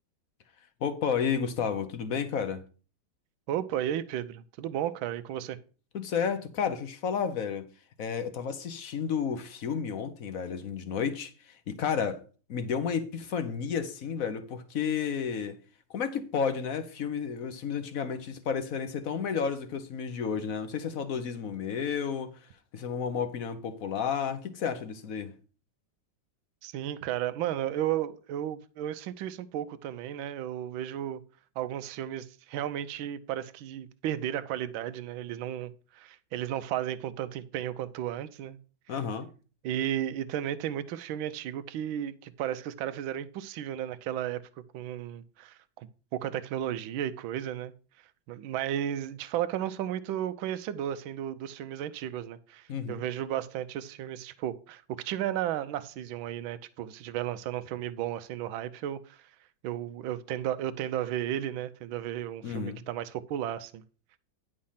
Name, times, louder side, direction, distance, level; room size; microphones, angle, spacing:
voice 1, 0.8-2.6 5.9-7.7 8.0-12.2 12.5-15.6 15.9-25.3 38.9-39.3 52.7-53.0 62.4-62.8, left 6 dB, 50° left, 1.1 m, -32 dB
voice 2, 3.5-5.6 26.6-31.2 31.6-38.6 39.6-44.4 44.7-45.6 46.1-47.7 48.3-59.3 59.6-63.8, right 11 dB, 75° right, 1.5 m, -34 dB
10.0 x 5.3 x 5.6 m
omnidirectional pair, 2.2 m